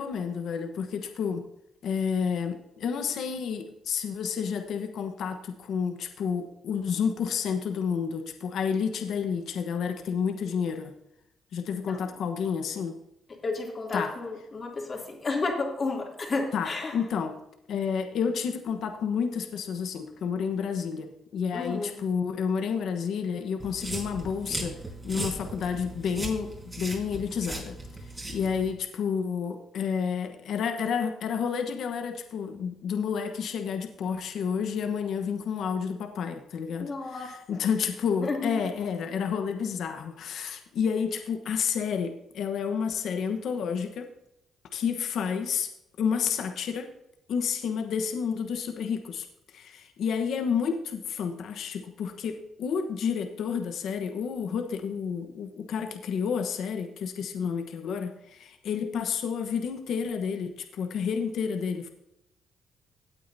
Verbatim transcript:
recomendo, velho, porque, tipo, é, eu não sei se você já teve contato com, tipo, os um por cento do mundo, tipo, a elite da elite, a galera que tem muito dinheiro. Já teve contato com alguém assim? Eu tive contato tá. com uma pessoa assim. Uma. Tá, então, é, eu tive contato com muitas pessoas assim, porque eu morei em Brasília. E aí, uhum. tipo, eu morei em Brasília e eu consegui uma bolsa numa faculdade bem, bem elitizada. E aí, tipo, é, era, era, era rolê de galera, tipo, do moleque chegar de Porsche hoje e amanhã vir com um áudio do papai, tá ligado? Nossa. Então, tipo, é, era, era rolê bizarro. E aí, tipo, a série, ela é uma série antológica que faz uma sátira em cima desse mundo dos super ricos. E aí é muito fantástico porque o diretor da série, o, rote... o, o cara que criou a série, que eu esqueci o nome aqui agora, ele passou a vida inteira dele, tipo, a carreira inteira dele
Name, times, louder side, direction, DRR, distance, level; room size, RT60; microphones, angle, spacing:
voice 1, 0.0-1.4 1.8-10.9 11.5-13.0 13.9-14.1 16.5-17.4 17.7-24.8 25.0-44.1 44.7-45.7 46.0-46.9 47.3-49.3 49.5-61.9, left 6 dB, 70° left, 5 dB, 1.1 m, -30 dB
voice 2, 13.4-17.1 21.5-22.0 36.8-37.6 38.2-38.7, left 3 dB, 35° left, 0 dB, 2.9 m, -32 dB
sound 1, 23.6-28.7, right 2 dB, 20° right, 4.5 m, -38 dB
17.0 x 8.7 x 2.8 m, 0.82 s
cardioid pair, 90°, 0 cm